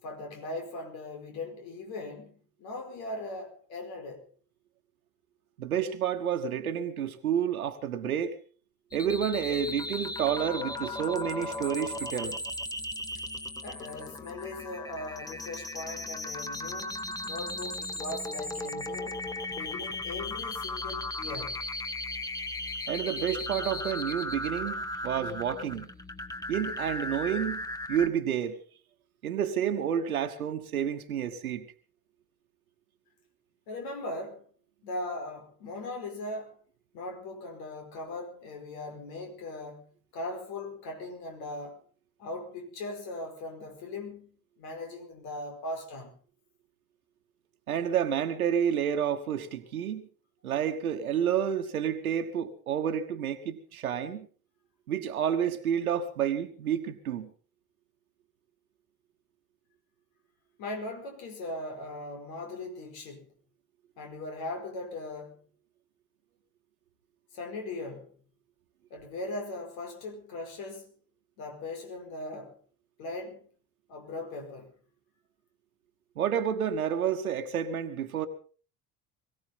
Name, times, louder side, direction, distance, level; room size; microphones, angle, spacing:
voice 1, 0.0-4.3 13.6-21.6 33.7-34.4 34.8-36.6 36.9-39.9 40.1-41.8 42.2-46.2 60.6-63.3 64.0-65.4 67.3-68.2 68.9-70.9 71.4-72.6 73.0-73.5 73.9-74.8, left 2 dB, 55° left, 5.0 m, -39 dB
voice 2, 5.6-8.3 8.9-12.4 22.9-25.9 26.5-28.6 29.2-31.7 47.7-50.1 50.4-54.3 54.9-57.3 76.2-78.3, right 8 dB, 75° right, 1.4 m, -30 dB
sound 1, 8.9-28.1, left 2 dB, 10° left, 1.5 m, -36 dB
22.0 x 16.5 x 4.1 m
figure-of-eight pair, 60°, 43 cm